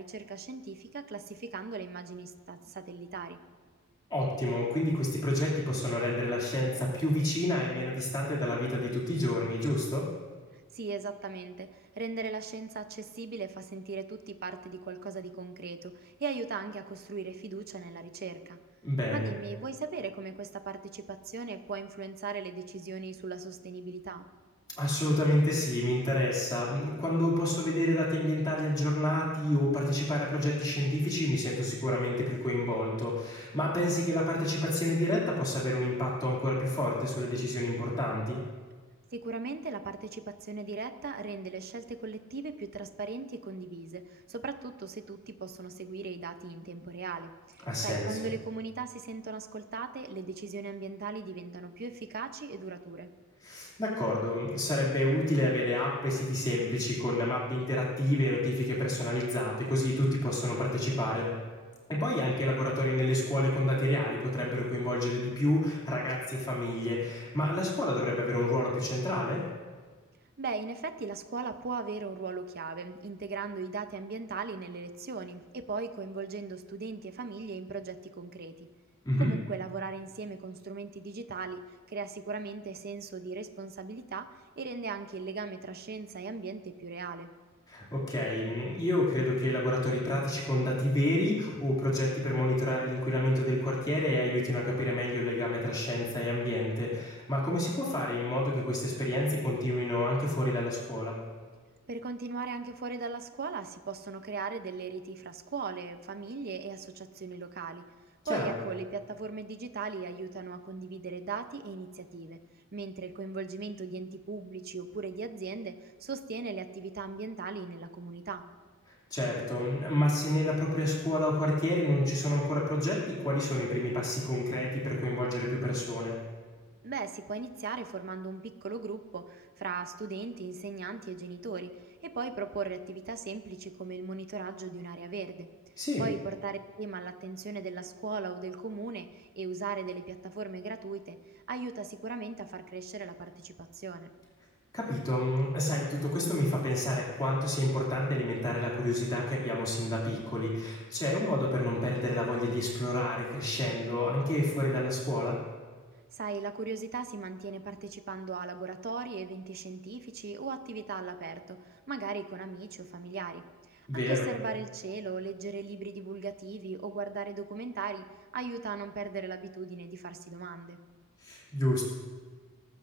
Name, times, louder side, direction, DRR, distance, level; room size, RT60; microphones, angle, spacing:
voice 1, 0.0-3.4 10.7-18.6 19.1-24.3 39.1-53.1 70.4-78.7 79.2-84.3 84.6-87.3 101.9-107.9 108.3-112.4 112.7-118.4 126.8-135.5 136.0-144.1 156.1-163.4 163.7-168.0 168.3-170.8, right 4 dB, 45° right, 10 dB, 0.7 m, -38 dB
voice 2, 4.1-10.1 18.8-19.3 24.8-38.4 47.7-48.2 53.4-61.4 61.9-69.5 79.0-79.3 87.7-101.2 108.3-108.6 119.1-126.2 135.8-136.0 144.7-155.4 163.9-164.3 171.2-171.8, left 1 dB, 20° left, -4 dB, 2.6 m, -29 dB
19.5 x 15.0 x 2.6 m, 1.5 s
head